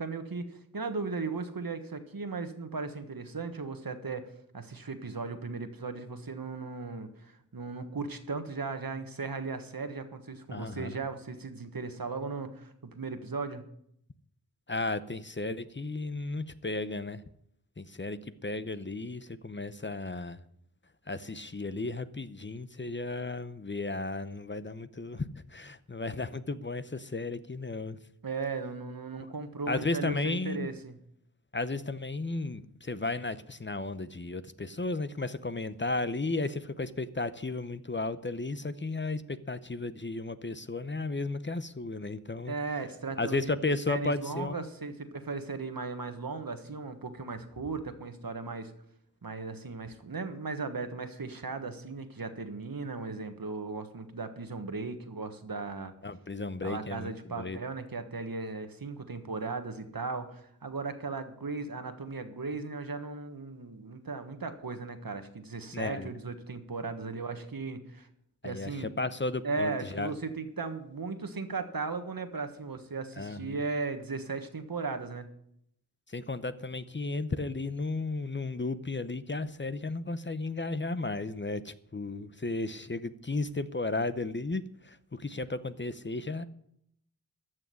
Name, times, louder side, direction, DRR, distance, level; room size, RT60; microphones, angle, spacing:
voice 1, 0.0-4.3 4.5-13.6 28.2-31.0 42.4-43.5 43.9-48.7 49.2-55.9 56.6-68.1 68.4-68.9 69.4-75.3, right 4 dB, 70° right, 8 dB, 1.6 m, -37 dB
voice 2, 10.5-11.0 14.7-17.2 17.8-20.4 21.1-28.0 29.7-30.7 31.5-42.6 43.2-44.5 56.0-57.6 65.7-66.1 68.4-70.1 73.2-73.6 76.1-86.4, left 2 dB, 30° left, 13 dB, 0.8 m, -34 dB
14.0 x 6.4 x 9.8 m, 0.72 s
wide cardioid pair, 50°, 37 cm